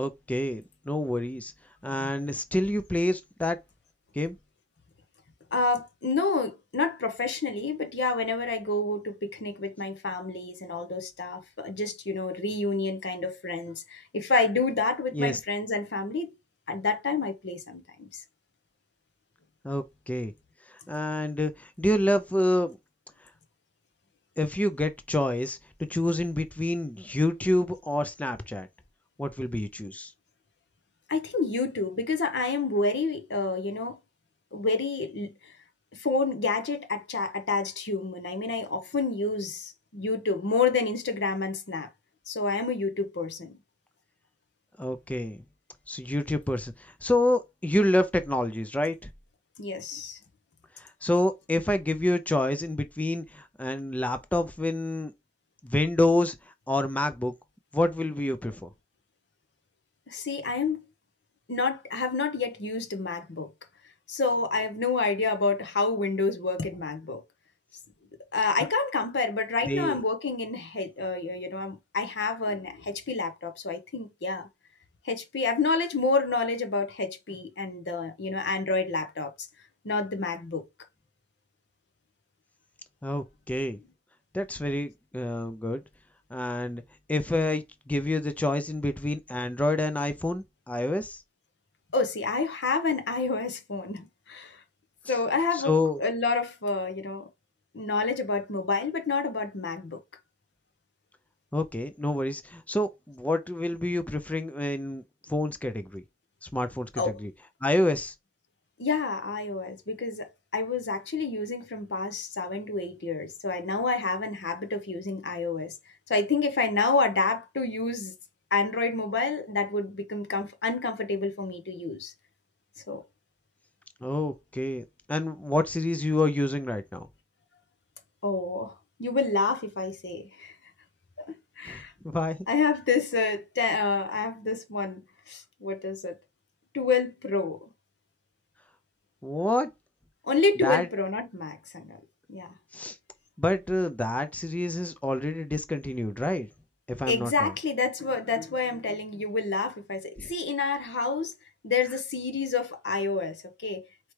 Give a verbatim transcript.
Okay, no worries. And still you play that game? Uh, no, not professionally, but yeah, whenever I go to picnic with my families and all those stuff, uh, just you know, reunion kind of friends. If I do that with my Yes. friends and family, at that time I play sometimes. Okay. And uh, do you love, uh, if you get choice to choose in between YouTube or Snapchat, what will be you choose? I think YouTube because I I am very, uh, you know, very l- phone gadget atta- attached human. I mean, I often use YouTube more than Instagram and Snap. So I am a YouTube person. Okay. So YouTube person. So you love technologies, right? Yes. So if I give you a choice in between an laptop in Windows or MacBook, what will be you prefer? See, I am not I have not yet used a MacBook, so I have no idea about how Windows work in MacBook. S- Uh, I Uh, can't compare, but right now I'm they working in he- uh, you you know I'm, I have an H P laptop, so I think yeah, H P. I've knowledge more knowledge about H P and the you know Android laptops, not the MacBook. Okay, that's very uh, good. And if I give you the choice in between Android and iPhone, iOS, Oh, see, I have an iOS phone. So I have a, so a lot of uh, you know knowledge about mobile, but not about MacBook. okay, no worries. So what will be you preferring in phones category, smartphones Oh, category? iOS. yeah, iOS because I was actually using from past seven to eight years. So I now I have an habit of using iOS. So I think if I now adapt to use Android mobile, that would become comf- uncomfortable for me to use. So Okay, and what series you are using right now? oh, you will laugh if I say Why? I have this. Uh, te- uh, I have this one. What is it? twelve Pro. What? Only twelve That, Pro, not Max and all. Yeah. but uh, that series is already discontinued, right? If I'm not wrong. Exactly. That's what that's why I'm telling you. You will laugh if I say. See, in our house, there's a series of iOS. Okay.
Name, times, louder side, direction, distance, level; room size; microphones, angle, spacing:
voice 1, 0.0-1.5 1.8-3.6 4.2-4.4 15.1-15.4 19.6-20.3 20.7-22.8 24.4-25.6 25.9-28.7 29.2-30.1 44.8-45.4 45.9-49.0 50.8-55.1 55.6-56.4 56.7-57.3 57.7-58.7 69.7-70.0 83.0-83.8 84.3-85.8 86.3-86.8 87.1-91.2 95.1-95.2 95.5-96.0 101.5-106.0 106.4-107.3 107.6-108.1 124.0-127.1 131.7-131.8 132.0-132.4 139.2-139.7 140.6-140.9 142.7-143.0 143.4-146.5 146.9-147.5 150.2-150.3, left 1 dB, 10° left, 0.3 m, -28 dB
voice 2, 5.5-16.4 16.7-18.2 31.1-34.0 34.5-35.5 35.9-41.9 42.3-43.6 49.6-50.2 60.1-60.8 61.5-63.5 64.1-67.2 68.3-74.5 75.0-79.3 79.8-80.6 91.9-94.6 95.1-97.3 97.7-100.0 107.0-107.2 108.8-115.7 116.1-118.1 118.5-122.1 122.9-123.0 128.2-128.7 129.0-130.5 131.2-131.9 132.5-135.0 135.3-136.2 136.7-137.7 140.2-142.0 142.3-142.5 147.1-151.3 151.6-153.9, left 4 dB, 70° left, 0.9 m, -28 dB
4.6 x 3.1 x 3.1 m
head